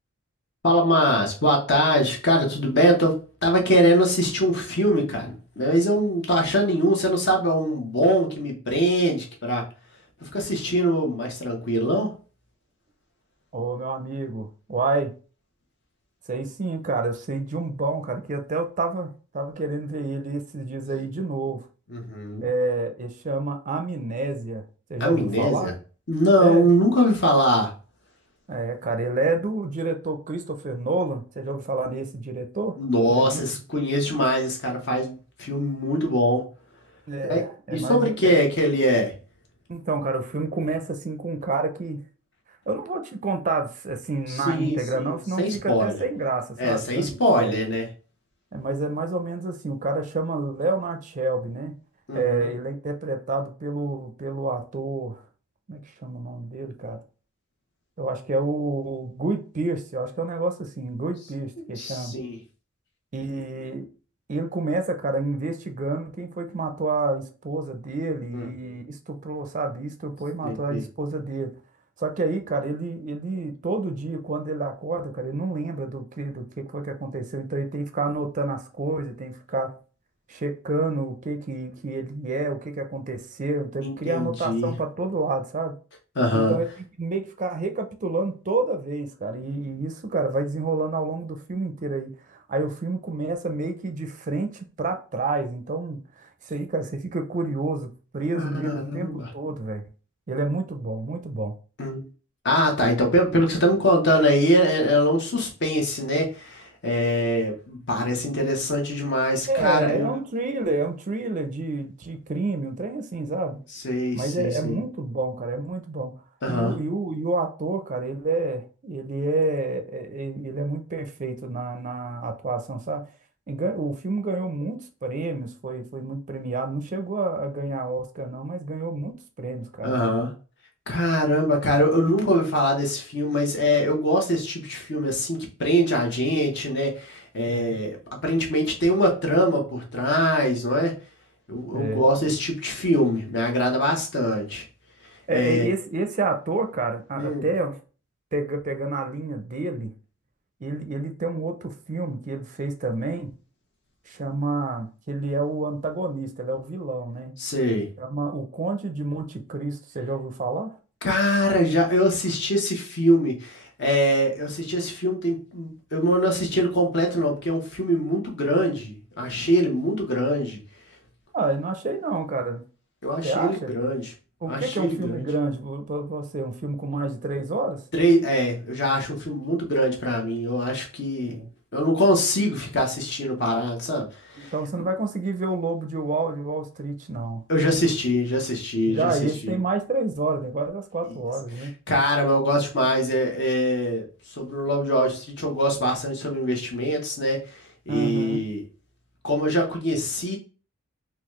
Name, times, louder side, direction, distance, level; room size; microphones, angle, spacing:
voice 1, 0.6-9.6 10.2-12.1 21.9-22.5 25.0-25.7 26.1-27.7 32.8-36.4 37.3-37.4 37.7-39.1 44.3-46.0 46.6-47.9 52.1-52.4 61.6-62.4 68.3-68.7 70.4-70.8 83.8-84.7 86.2-86.5 98.3-99.3 101.8-102.0 102.4-110.1 113.7-114.8 116.4-116.7 129.8-130.3 130.9-138.0 138.2-140.9 141.5-144.6 145.3-145.7 147.1-147.4 157.4-157.9 161.0-170.6 173.0-174.1 174.5-175.3 177.9-181.4 181.7-184.5 187.5-189.5 191.1-191.2 191.6-198.6 199.2-200.4, equal, 55° left, 1.0 m, -23 dB
voice 2, 13.5-15.1 16.3-21.6 22.4-25.7 26.4-26.7 28.5-32.8 33.1-33.4 37.1-38.3 39.7-42.0 42.7-47.5 48.5-51.7 52.1-55.2 55.7-57.0 58.0-62.1 63.1-63.9 64.3-71.5 72.0-79.7 80.3-85.7 86.3-86.7 87.0-99.8 100.3-101.5 109.5-113.6 114.1-116.2 116.5-123.0 123.5-130.0 132.1-132.2 137.5-137.7 141.7-142.0 145.3-147.8 148.3-149.9 150.6-153.3 154.1-157.4 158.0-160.7 171.3-172.6 173.2-173.7 174.4-177.8 181.2-181.5 184.4-187.4 188.9-191.7 197.9-198.5, right 3 dB, 35° right, 0.5 m, -28 dB
3.9 x 2.4 x 3.0 m
head